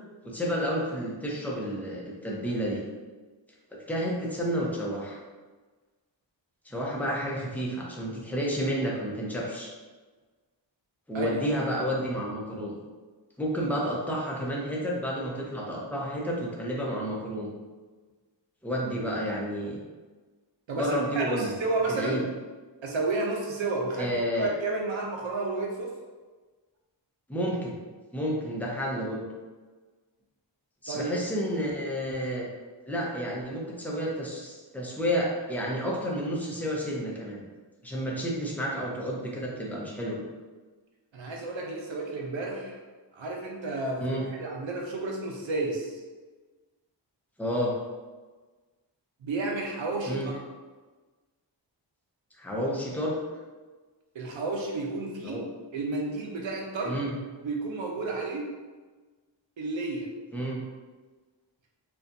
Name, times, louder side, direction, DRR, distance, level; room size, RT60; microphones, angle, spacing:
voice 1, 0.2-2.8 3.7-5.2 6.6-9.7 11.1-12.7 13.4-17.5 18.6-19.8 20.8-21.5 21.9-22.2 24.0-24.5 27.3-27.7 28.1-29.2 30.8-32.5 32.9-37.4 37.8-40.2 44.0-44.3 47.4-47.7 50.1-50.3 52.3-53.2 55.2-55.5 56.8-57.1 60.3-60.6, equal, 5° left, -4 dB, 0.7 m, -30 dB
voice 2, 20.7-22.2 22.8-25.9 30.9-31.1 41.1-42.8 43.1-46.0 49.2-50.4 54.1-55.4 55.7-57.0 57.4-58.5 59.6-60.1, right 2 dB, 80° right, 0 dB, 0.7 m, -31 dB
4.4 x 2.4 x 2.6 m, 1.3 s
wide cardioid pair, 80°, 45 cm